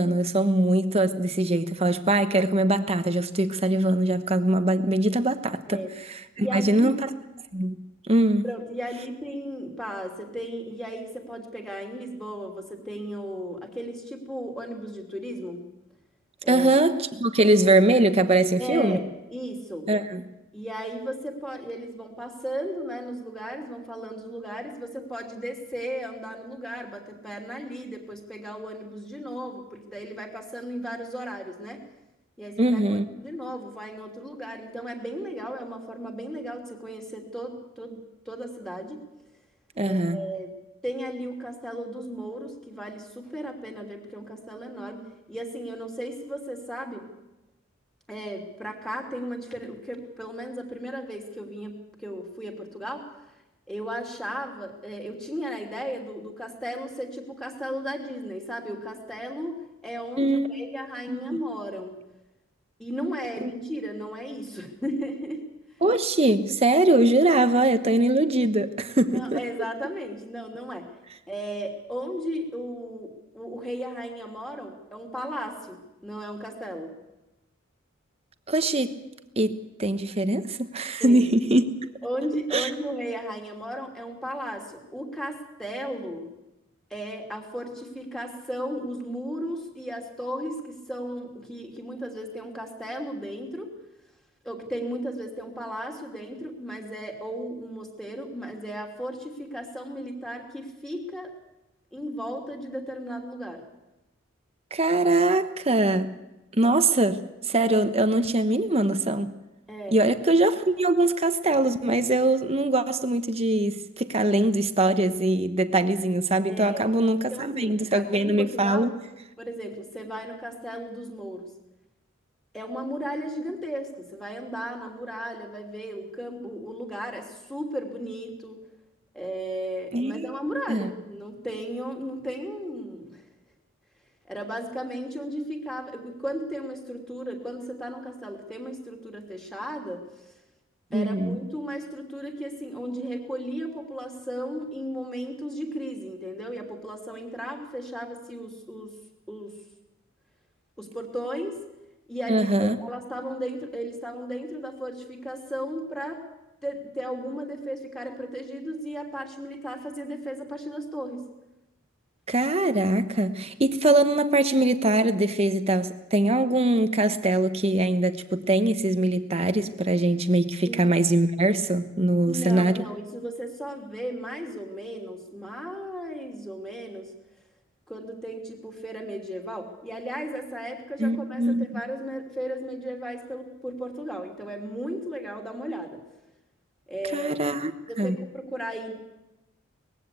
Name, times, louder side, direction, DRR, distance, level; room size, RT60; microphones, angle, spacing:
voice 1, 0.0-5.8 6.4-7.1 7.5-8.5 16.5-19.0 19.9-20.2 32.6-33.0 39.8-40.2 60.2-60.6 61.1-61.4 63.4-63.5 65.8-69.4 78.5-79.0 79.4-81.6 82.5-82.7 104.7-106.2 106.5-109.3 109.9-118.9 129.9-130.4 130.7-130.9 140.9-141.4 152.3-152.8 162.3-172.8 181.0-181.7 187.1-187.7 188.0-188.2, right 1 dB, 30° right, 10 dB, 1.1 m, -22 dB
voice 2, 6.4-7.0 8.4-15.6 16.4-16.7 18.6-19.9 20.5-31.8 32.4-38.0 38.2-39.0 39.8-40.5 40.8-45.0 45.3-47.1 48.1-53.0 53.7-59.5 59.8-62.0 62.8-65.4 69.1-70.9 71.3-77.0 81.0-81.3 82.0-86.3 86.9-93.7 94.4-101.3 101.9-103.6 109.7-110.0 116.5-116.8 117.3-118.9 119.4-121.5 122.5-128.6 129.1-133.3 134.3-140.3 140.9-149.0 149.3-149.5 150.8-151.6 152.1-156.2 156.6-161.2 170.6-170.8 172.3-177.1 177.9-186.0 186.9-187.5 187.9-188.9, equal, ahead, 1 dB, 3.0 m, -35 dB
20.5 x 15.5 x 8.3 m, 0.98 s
head